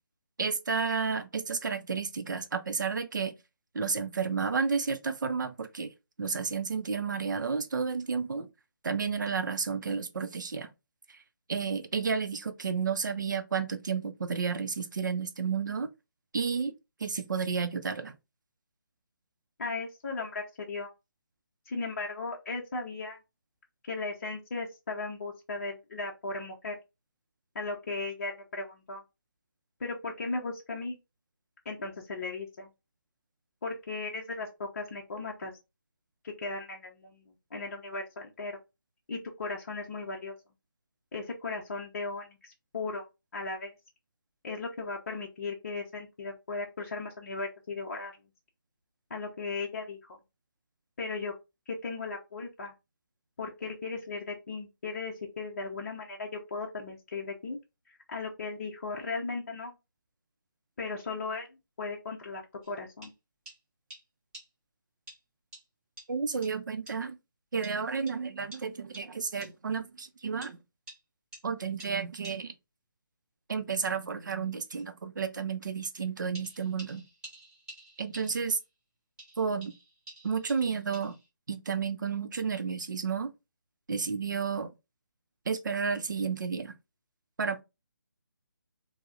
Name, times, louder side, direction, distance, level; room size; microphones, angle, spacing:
voice 1, 0.4-3.3 3.7-5.9 6.2-8.5 8.8-10.7 11.1-11.2 11.5-15.9 16.3-16.7 17.0-18.1 66.1-67.2 67.5-70.6 71.4-72.5 73.5-77.0 78.0-78.6 79.4-79.7 80.2-81.2 81.5-83.3 83.9-84.7 85.5-86.7 87.4-87.6, right 5 dB, 60° right, 0.5 m, -31 dB
voice 2, 19.6-20.9 21.7-23.2 23.8-26.8 27.5-29.0 29.8-31.0 31.7-32.7 33.6-35.5 36.2-38.6 39.1-40.3 41.1-43.1 43.3-43.7 44.4-48.1 49.1-50.2 51.0-51.3 51.7-52.7 53.4-57.6 58.1-59.7 60.8-61.5 61.8-62.4 62.7-63.1, left 3 dB, 45° left, 0.6 m, -36 dB
sound 1, 62.6-62.7 63.0-63.1 63.5-63.6 63.9-64.0 64.3-64.5 65.1-65.2 65.5-65.6 66.0-66.1 66.4-66.5 66.9-67.0 67.6-67.7 68.1-68.2 68.5-68.6 68.9-69.1 69.4-69.5 70.4-70.5 70.9-71.0 71.3-71.4 71.8-71.9 72.2-72.4 76.4-78.7 79.2-81.3, right 1 dB, 5° right, 1.5 m, -49 dB
4.7 x 2.1 x 2.4 m
figure-of-eight pair, 165°, 11 cm